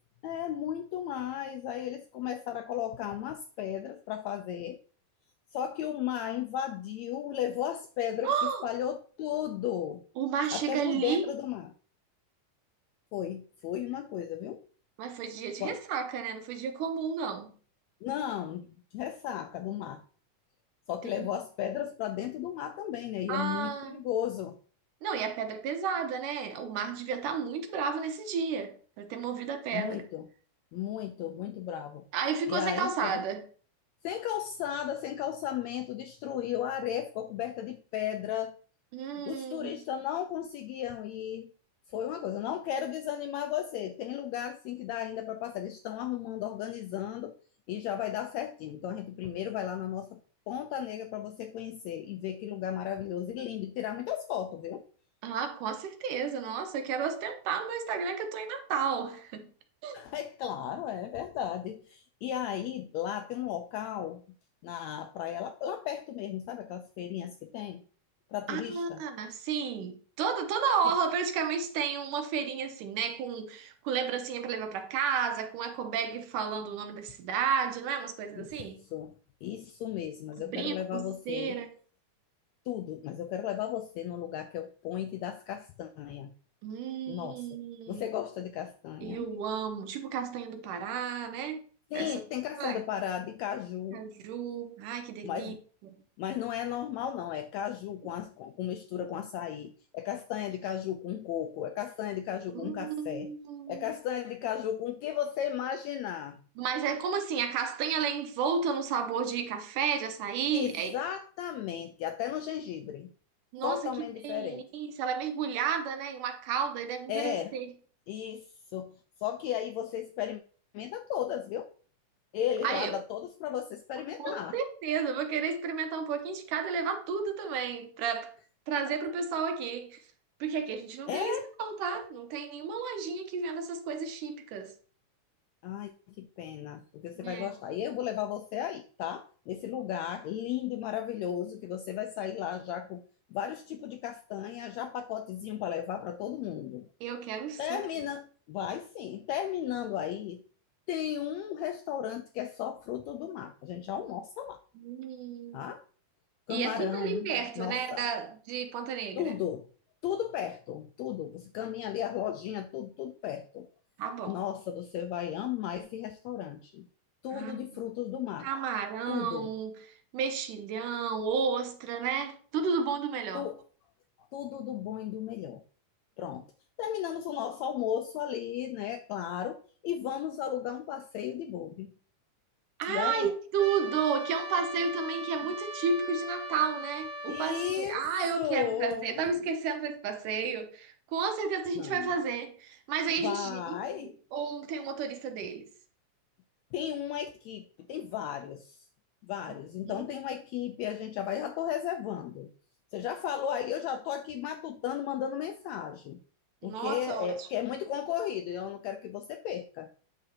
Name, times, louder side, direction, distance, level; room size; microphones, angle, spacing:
voice 1, 0.2-4.8 5.5-10.0 10.5-11.7 13.1-14.6 15.6-15.8 18.0-18.7 18.9-20.0 20.9-24.5 29.7-30.3 30.7-32.0 32.5-33.2 34.0-38.5 39.1-41.5 41.9-47.3 47.7-50.2 50.5-54.8 59.9-64.2 64.6-67.8 68.3-69.0 78.4-78.5 78.9-79.1 79.4-81.6 82.7-86.3 87.1-87.4 87.9-89.3 91.9-94.1 95.2-95.6 96.2-103.3 103.7-106.4 110.5-113.1 113.6-114.6 117.1-117.5 118.1-118.9 119.2-120.4 120.7-121.7 122.3-124.6 131.1-131.5 135.6-143.0 143.3-146.9 147.6-150.4 150.9-154.6 155.5-155.8 156.5-157.3 157.6-158.1 159.2-159.7 160.0-163.7 164.3-166.9 167.2-168.5 169.1-169.5 173.3-173.6 174.3-175.6 176.2-176.4 176.8-179.6 179.8-181.9 182.9-183.3 187.3-188.0 188.3-189.5 191.7-192.1 193.2-194.1 196.7-198.8 199.2-202.5 202.9-206.2 206.6-209.9, left 10 dB, 85° left, 1.5 m, -35 dB
voice 2, 8.2-8.6 10.2-11.3 15.0-17.5 21.1-21.3 23.3-24.0 25.0-30.0 32.1-33.5 38.9-39.8 55.2-59.5 59.8-60.0 68.5-78.8 80.4-81.7 86.6-88.1 89.0-91.6 91.9-92.2 92.6-92.8 93.9-95.6 95.8-96.0 102.5-104.0 106.6-111.0 113.5-117.7 122.6-123.0 124.2-128.3 128.7-130.0 130.4-134.7 137.2-137.5 147.0-147.9 154.8-155.7 156.5-159.4 164.0-164.4 167.3-167.8 168.4-169.8 170.1-173.5 182.8-193.8 194.3-195.7 199.9-200.1 206.6-207.3, right 6 dB, 90° right, 2.5 m, -32 dB
Trumpet, 183.6-187.8, right 1 dB, 30° right, 2.1 m, -40 dB
9.1 x 6.6 x 2.8 m
omnidirectional pair, 3.7 m